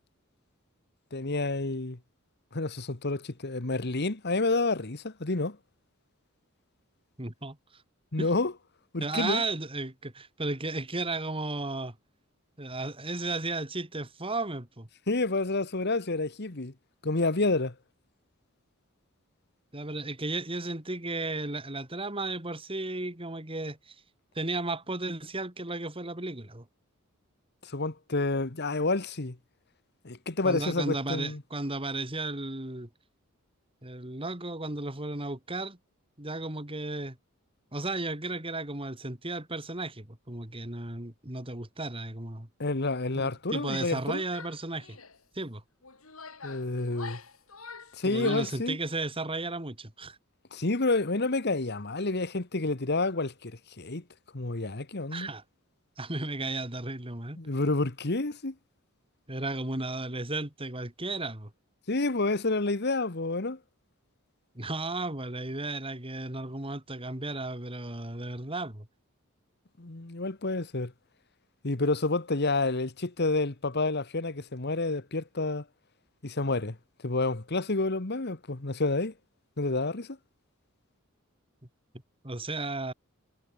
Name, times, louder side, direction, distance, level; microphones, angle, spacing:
voice 1, 1.1-2.0 2.5-5.6 8.1-8.5 8.9-9.4 15.1-16.7 17.0-17.7 27.6-29.4 30.0-31.4 42.6-44.2 46.4-47.2 48.0-48.8 50.5-54.0 54.3-55.3 57.4-58.5 61.9-63.6 69.8-70.9 71.6-75.6 76.2-76.8 77.0-79.1 79.6-80.2, left 2 dB, 50° left, 1.5 m, -29 dB
voice 2, 7.2-7.8 8.2-8.3 9.0-12.0 12.6-14.9 19.7-23.9 24.3-26.7 30.4-32.9 33.8-35.8 36.2-37.2 37.7-42.5 43.1-45.0 45.3-45.6 48.0-50.2 55.1-55.4 56.0-57.4 59.3-61.5 64.5-68.9 82.2-82.9, right 2 dB, 25° right, 3.2 m, -34 dB
Female speech woman speaking / Yell, 43.6-44.0 44.3-45.2 45.8-48.6, left 5 dB, 90° left, 7.7 m, -45 dB
head